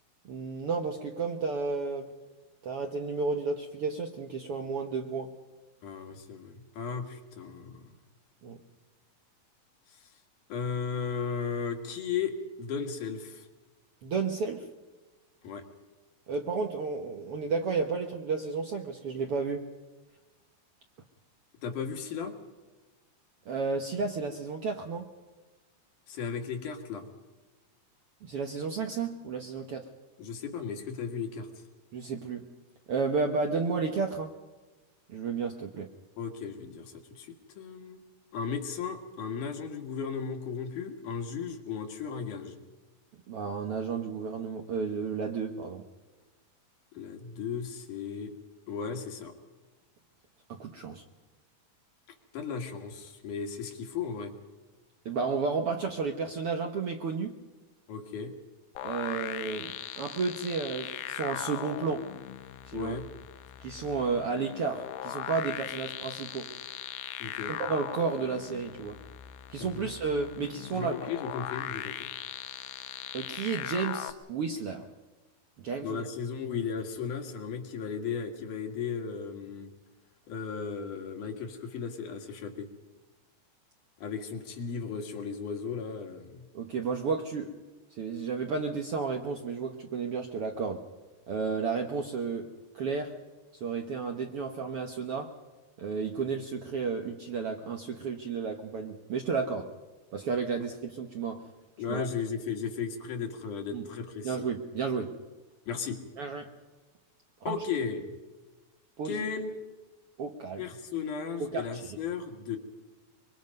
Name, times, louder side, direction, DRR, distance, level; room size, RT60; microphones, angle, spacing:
voice 1, 0.2-2.1 2.6-5.3 8.4-8.6 14.0-14.7 16.3-19.6 23.5-25.0 28.2-29.9 31.9-32.5 32.9-34.3 35.1-35.9 43.3-45.8 50.6-51.0 55.0-57.3 58.8-62.0 62.7-62.9 63.6-66.5 67.5-69.0 69.5-71.0 73.1-74.9 75.6-76.0 86.5-87.5 87.9-90.8 91.3-93.1 93.6-95.3 95.8-99.7 100.1-101.5 101.9-102.1 103.7-103.8 104.2-105.1 106.2-106.5 107.4-107.5 109.0-109.2 110.2-110.6 111.4-111.8, right 5 dB, 60° right, 4 dB, 1.6 m, -32 dB
voice 2, 5.8-7.9 9.9-10.0 10.5-13.5 15.4-15.6 21.6-22.3 26.1-27.1 30.2-31.5 36.2-38.0 38.3-42.6 46.9-48.3 48.7-49.3 52.3-54.4 57.9-58.3 62.7-63.0 67.2-67.5 69.6-69.9 70.7-72.1 75.8-79.7 80.3-82.7 84.0-86.4 100.6-100.7 101.8-104.4 105.7-106.0 107.4-108.1 109.0-109.5 110.6-112.6, left 6 dB, 65° left, 4 dB, 3.2 m, -35 dB
sound 1, 58.8-74.1, left 12 dB, 90° left, 2.7 m, -40 dB
24.5 x 23.5 x 5.3 m, 1.2 s
omnidirectional pair, 4.0 m